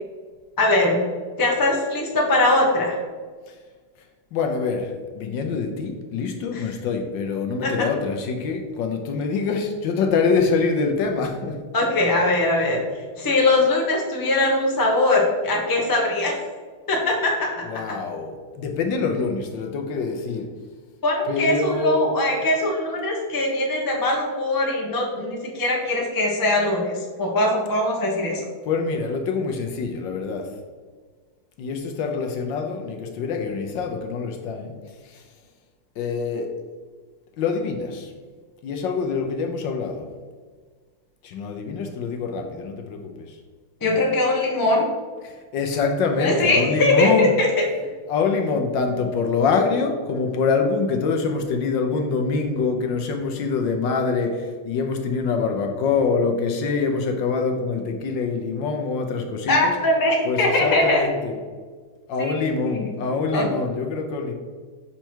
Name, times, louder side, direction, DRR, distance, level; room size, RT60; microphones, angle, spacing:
voice 1, 0.6-1.0 1.4-3.0 6.5-6.6 7.6-7.7 11.7-12.8 13.2-16.3 16.9-17.5 21.0-28.5 43.8-44.9 46.2-47.6 59.5-61.1 62.2-62.4 62.7-62.9 63.3-63.5, left 2 dB, 30° left, -1 dB, 0.3 m, -21 dB
voice 2, 4.3-11.6 17.6-20.6 21.3-22.1 28.7-30.5 31.6-35.3 36.0-36.6 37.4-38.1 38.6-40.1 41.2-43.4 45.2-47.3 48.1-59.8 60.2-61.4 62.1-64.3, left 4 dB, 70° left, 4 dB, 1.3 m, -25 dB
5.8 x 4.5 x 4.4 m, 1.5 s
omnidirectional pair, 2.3 m